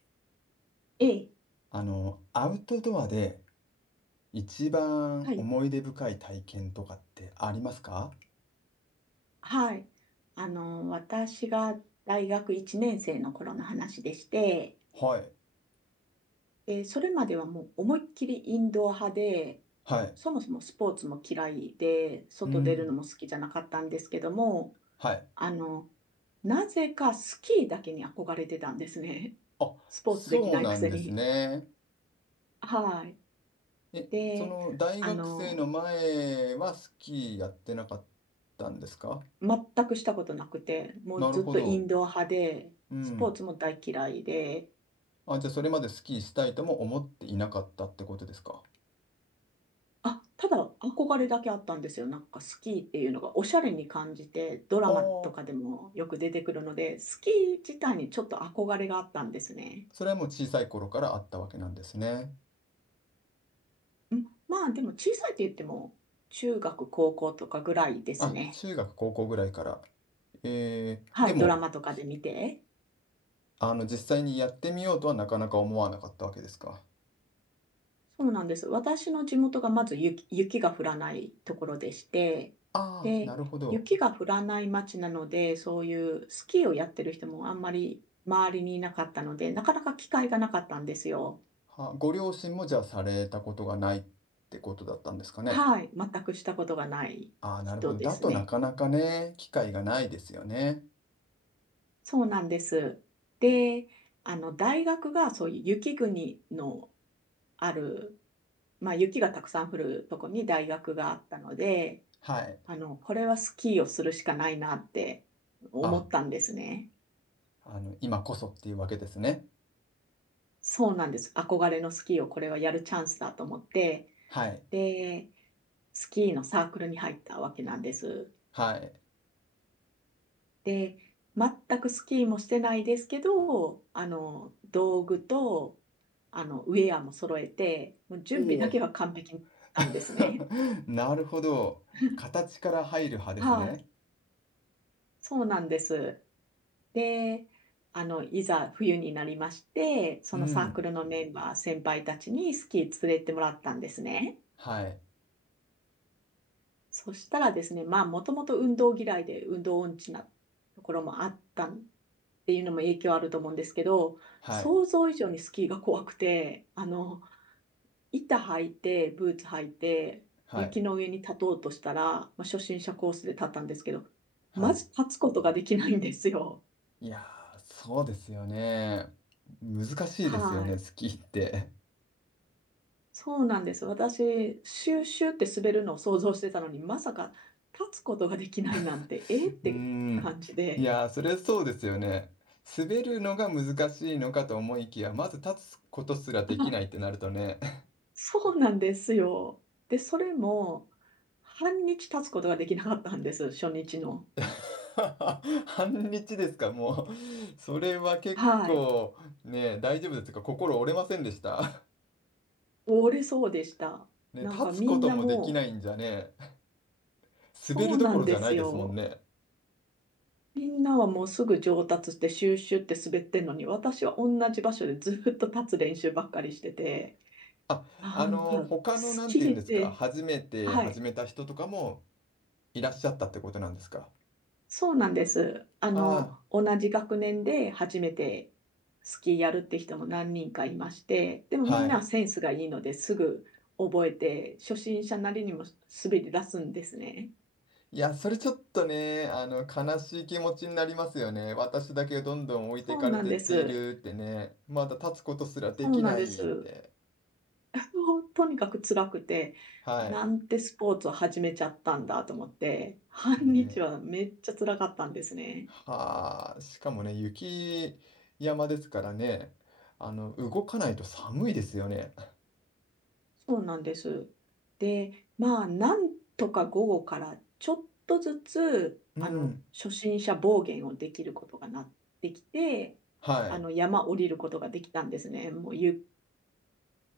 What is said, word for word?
ええ、あの、アウトドアで一番はい、思い出深い体験とかってありますか？はい。あの、私が大学いちねん生の頃の話でして、はい。で、それまではもう思いっきりインドア派で、はい。そもそもスポーツも嫌いで、外出るのうーん。も好きじゃなかったんですけども、はい。あの、なぜかスキーだけに憧れてたんですね。あ、スポーツできないそうなんですくせに。ね。はい。え、そで、の大あ学生のの、前はスキーやってなかったんですか？全くしたことなくて、もうなるずっとインほど。ドア派で、スポーうん。ツも大嫌いで、あ、じゃあそれまでスキーしたいとも思っていなかったってことですか？あ、ただ憧れだけあったんですよ。なんかスキーっていうのがおしゃれに感じて、ドラああ、マとかでもよく出てくるので、スキー自体にちょっと憧れがあったんですね。それはもう小さい頃からあったわけなんですね。うん、まあ、でも小さいって言っても、中学、高校とかぐらいですあ、ね。中学、高校ぐらいから。えー、はい、ドラでもマとかで見て。あの、実際にやってみようとはなかなか思わなかったわけですか？そうなんです。私の地元がまず雪雪が降らないところでして、ああ、なで、るほど。雪が降らない街なので、そういうスキーをやってる人もあんまり周りにいなかったので、なかなか機会がなかったんですよ。は、ご両親もじゃあされたことがないってことだったんですかね？はい、全くしたことがないああ、なるほ人ど。だとなですね。かなかね、機会がないですよね。そうなんです。で、あの、大学がそういう雪国のある、まあ、雪がたくさん降るとこに大学があったので、はい。あの、これはスキーをするしかないなって思あ、ったんですね。あの、今こそっていうわけですね。そうなんです。憧れのスキーをこれはやるチャンスだと思って、はい。で、スキーのサークルに入ったわけなんです。はい。で、全くスキーもしてないですけど、あの、道具と、あの、ウェアも揃えて、もう準備だおお。けは完璧にたんですね。なるほど。形から入る派ですはい、ね。そうなんです。で、あの、いざ冬になりまして、そのサークうん。ルのメンバー、先輩たちにスキー連れてもらったんですね。はい。そしたらですね、まあ、もともと運動嫌いで運動音痴なところもあったっていうのも影響あると思うんですけど、はい。想像以上にスキーが怖くて、あの、板履いて、ブーツ履いて、はい。雪の上に立とうとしたら、まあ、初心者コースで立ったんですけど、まはい。ず立つことができないんですよ。いやー、そうですよね。難しいですよね、はい。スキーって。そうなんです。私、シューシューって滑るのを想像してたのに、まさか立つことができないなんて、ええっうーてん。感じで。いやー、それそうですよね。滑るのが難しいのかと思いきや、まず立つことすらできないってなるとね。そうなんですよ。で、それも半日経つことができなかったんです、初日の。半日ですか、もう。それは結はい。構ね、大丈夫ですか？心折れませんでした？折れそうでした。ね、なんか立つみんなこともできもうないんじゃね、滑るどこそうなんでろじゃないですもんすよ。ね。みんなはもうすぐ上達してシューシューって滑ってんのに、私は同じ場所でずっと立つ練習ばっかりしてて、あ、あの、なんか他のなんスキて言うんですか、ーって初めてはい。始めた人とかもいらっしゃったってことなんですか？そうなんです。あの、ああ、同じ学年で初めてスキーやるって人も何人かいまして、でもみんなははい。センスがいいのですぐ覚えて、初心者なりにも滑り出すんですね。いや、それちょっとね、あの、悲しい気持ちになりますよね。私だけどんどん置いてかれそうなんてっていです。るってね、まだ立つことすらでそうなんできないっす。て。もうとにかく辛くて、はい。なんてスポーツを始めちゃったんだと思って、半日ね、はめっちゃ辛かったんですね。はあ、しかもね、雪山ですからね、あの、動かないと寒いですよね。そうなんです。で、まあ、なんとか午後からちょっとずつ、あの、うん、初心者暴言をできることがなってきて、はい。あの、山降りることができたんですね。もうゆ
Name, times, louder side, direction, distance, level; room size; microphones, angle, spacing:
voice 1, 1.7-3.4 4.3-6.8 7.2-8.1 15.0-15.3 19.9-20.1 22.4-22.8 25.0-25.2 29.6-29.7 30.3-31.6 33.9-34.1 34.4-38.0 38.6-39.2 41.2-41.7 42.9-43.3 45.3-48.6 54.9-55.3 59.9-62.3 68.2-69.8 70.4-71.0 71.2-71.5 73.6-76.8 82.7-83.8 91.7-94.0 94.5-95.6 97.4-100.8 112.2-112.6 115.8-116.0 117.7-119.4 124.3-124.6 128.5-128.9 138.3-138.8 139.6-141.7 142.2-143.8 150.3-150.7 154.6-155.0 164.4-164.7 170.5-170.7 174.5-174.7 177.0-179.1 179.6-181.7 188.7-190.3 190.8-192.3 192.7-197.8 204.4-208.4 208.6-211.8 214.3-216.5 217.6-219.1 227.7-231.9 232.7-234.1 235.9-236.3 241.6-242.0 247.9-256.8 259.9-260.2 263.4-263.7 265.7-267.9 268.4-269.5 269.7-272.3 279.2-279.6 283.2-283.6, left 2 dB, 25° left, 0.5 m, -32 dB
voice 2, 9.4-9.8 10.4-11.8 12.1-14.7 16.7-19.5 20.3-23.0 23.3-24.7 25.4-25.8 26.4-29.3 30.1-31.1 32.6-33.1 34.1-34.5 35.0-35.5 39.4-42.7 43.2-44.6 50.0-55.0 55.5-59.8 64.1-64.2 64.5-65.9 66.3-68.5 71.1-72.5 78.2-81.3 81.6-82.5 83.0-83.3 83.7-87.9 88.3-91.3 95.5-97.3 97.8-98.4 102.1-102.9 103.4-103.8 104.3-106.8 107.6-108.1 108.8-112.0 112.7-115.1 115.7-116.8 120.6-124.0 124.7-125.2 126.0-128.2 130.6-130.9 131.4-134.5 134.7-135.7 136.3-139.4 139.7-140.4 142.0-142.2 143.4-143.7 145.3-146.2 146.9-147.4 147.9-154.3 157.1-160.2 160.9-161.3 161.6-161.8 162.5-167.2 168.3-170.2 170.6-174.0 174.6-176.6 180.2-180.7 183.1-187.5 187.7-189.8 190.2-190.8 196.6-196.7 198.2-199.5 199.9-200.8 201.5-204.2 208.4-208.7 212.9-214.0 214.4-215.5 217.7-218.9 220.6-227.1 227.3-227.5 228.0-228.7 229.3-229.9 230.7-230.9 234.7-236.2 236.5-238.4 239.1-243.4 243.8-247.3 252.9-253.7 255.8-256.6 257.7-259.8 260.1-265.7 273.5-274.2 274.8-275.1 275.4-276.1 276.4-277.8 278.1-278.9 279.2-279.5 279.7-281.3 281.6-281.8 282.2-282.9 283.5-285.9, right 1 dB, 25° right, 0.7 m, -30 dB
5.3 x 2.0 x 4.8 m
head